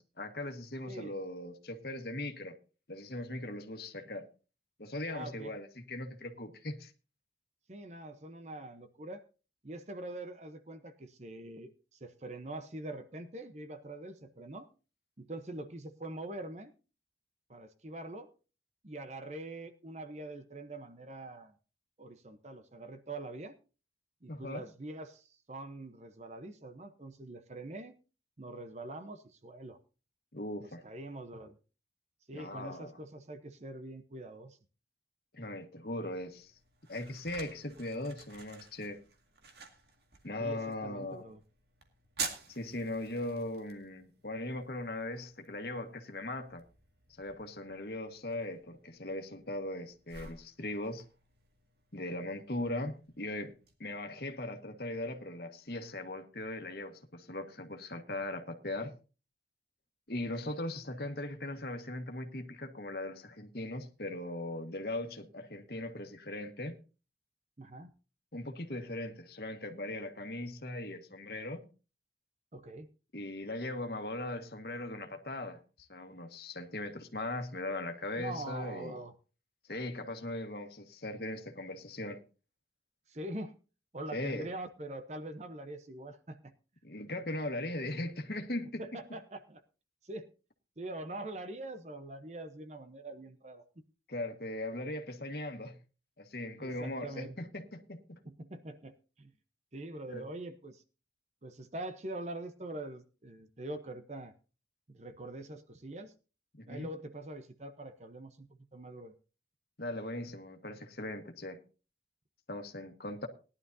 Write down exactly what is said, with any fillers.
Acá les decimos a Sí. los choferes de micro, les decimos micro a los buses acá. Los Ah, odiamos ok. igual, así que no te preocupes. Sí, nada, son una locura. Y este brother, haz de cuenta que se, se frenó así de repente. Yo iba atrás de él, se frenó. Entonces lo que hice fue moverme para esquivarlo y agarré una vía del tren de manera horizontal, o sea, agarré toda la vía y pues Ajá. las vías son resbaladizas, ¿no? Entonces le frené, nos resbalamos y suelo. Nos Ufa. caímos, brother. Sí, con esas No, cosas hay que ser bien cuidadoso. ay, te juro, es. Hay que ser, hay que ser cuidadoso nomás, che. Sí, exactamente, No. brother. Sí, sí, no, yo. mm, Bueno, yo me acuerdo una vez este, que la yegua casi me mata. Se había puesto nerviosa eh, porque se le había soltado este, los estribos de la montura. Y yo me bajé para tratar de ayudarla, pero la silla se volteó y la yegua se puso loca, se puso a saltar, a patear. Y nosotros hasta acá en Tarija tenemos una vestimenta muy típica, como la de los argentinos, pero del gaucho argentino, pero es diferente. Ajá, Un poquito diferente, solamente varía la camisa y el sombrero. ok. Y la yegua me ha volado el sombrero de una patada, o sea, unos centímetros más, me daba en la cabeza y No, sí, capaz no íbamos a hacer de esta conversación. sí, o la Sí, tendríamos, pero tal vez no hablarías igual. creo que no hablaría directamente. Sí, sí, o no hablarías o hablarías de una manera bien rara. Claro, te hablaría pestañeando, así en código Morse. Exactamente. Sí, brother. Oye, pues, pues está chido hablar de esto, brother. Eh, te digo que ahorita recordé esas cosillas. Ahí Ujú. luego te paso a visitar para que hablemos un poquito más, brother. Dale, buenísimo, me parece excelente, che. Estamos en contacto.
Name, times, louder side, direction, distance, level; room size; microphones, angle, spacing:
voice 1, 0.0-2.5 2.9-4.3 4.8-6.9 24.3-24.6 30.3-30.8 32.3-32.9 35.3-36.5 36.9-39.0 40.2-41.3 42.5-46.6 47.2-51.0 51.9-53.5 53.8-58.9 60.1-66.8 68.3-71.6 73.1-79.0 79.7-82.2 84.1-84.5 86.8-88.8 94.1-95.8 96.2-98.2 100.1-100.2 106.6-106.9 109.8-111.6 112.5-113.3, left 1 dB, 60° left, 1.5 m, -39 dB
voice 2, 5.1-5.6 7.7-9.2 9.6-14.7 15.2-16.7 17.5-18.3 18.8-21.5 22.0-23.6 24.2-27.9 28.4-29.8 30.6-31.6 32.3-34.6 40.4-41.4 67.6-67.9 72.5-72.9 78.2-79.1 83.1-83.5 83.9-86.5 88.8-89.6 90.0-90.3 90.8-93.6 96.6-97.3 98.2-99.3 99.7-100.8 101.4-104.3 104.9-106.1 106.7-109.1, right 2 dB, 40° right, 0.8 m, -44 dB
sound 1, 36.2-53.7, right 5 dB, 65° right, 2.1 m, -49 dB
19.0 x 11.0 x 2.7 m
head